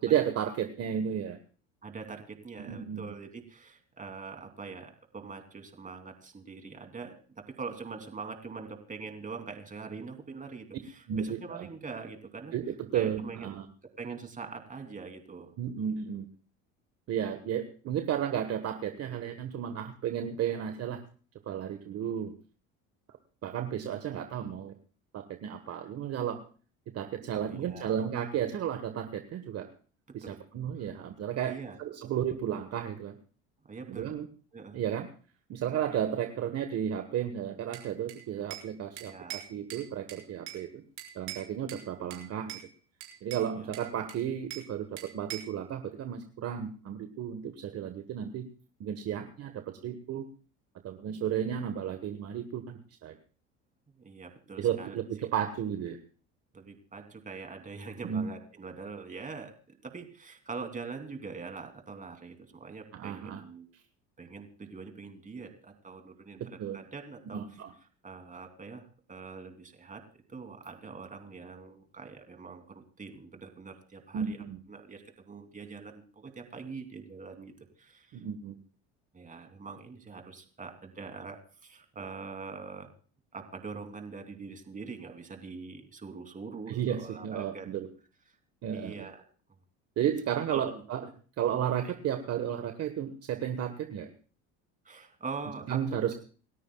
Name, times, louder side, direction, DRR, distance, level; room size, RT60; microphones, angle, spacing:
voice 1, 0.0-1.4 2.6-3.1 11.1-11.7 12.5-13.6 15.6-16.3 17.1-21.0 21.5-22.3 23.4-24.7 25.1-26.4 26.9-29.7 30.1-33.2 33.9-34.3 34.7-35.1 35.5-40.8 41.1-42.6 43.2-48.5 48.8-50.2 50.8-53.2 54.6-56.0 58.0-58.3 62.9-63.4 66.4-66.8 67.2-67.7 74.1-74.6 78.1-78.5 86.7-87.9 88.6-89.1 90.0-91.1 91.4-94.1 95.7-96.1, right 9 dB, 45° right, 8 dB, 1.4 m, -33 dB
voice 2, 1.8-12.6 12.9-13.5 14.0-15.5 27.4-28.0 30.1-30.4 30.8-30.9 31.4-31.8 33.6-34.1 34.5-34.8 36.0-36.1 39.1-39.4 43.5-43.7 54.0-55.3 56.5-63.7 64.2-67.4 68.0-70.0 70.3-78.2 79.1-82.9 83.3-87.9 88.3-88.4 88.7-89.2 90.5-90.8 91.8-91.9 94.8-96.1, right 4 dB, 25° right, 5 dB, 3.0 m, -43 dB
Bell / Glass, 37.7-38.7 39.0-40.6 41.0-41.8 42.1-42.7 43.0-44.7 45.0-45.6, right 13 dB, 80° right, 5.2 m, -43 dB
28.5 x 13.5 x 2.4 m, 0.39 s
supercardioid pair, 100°, 33 cm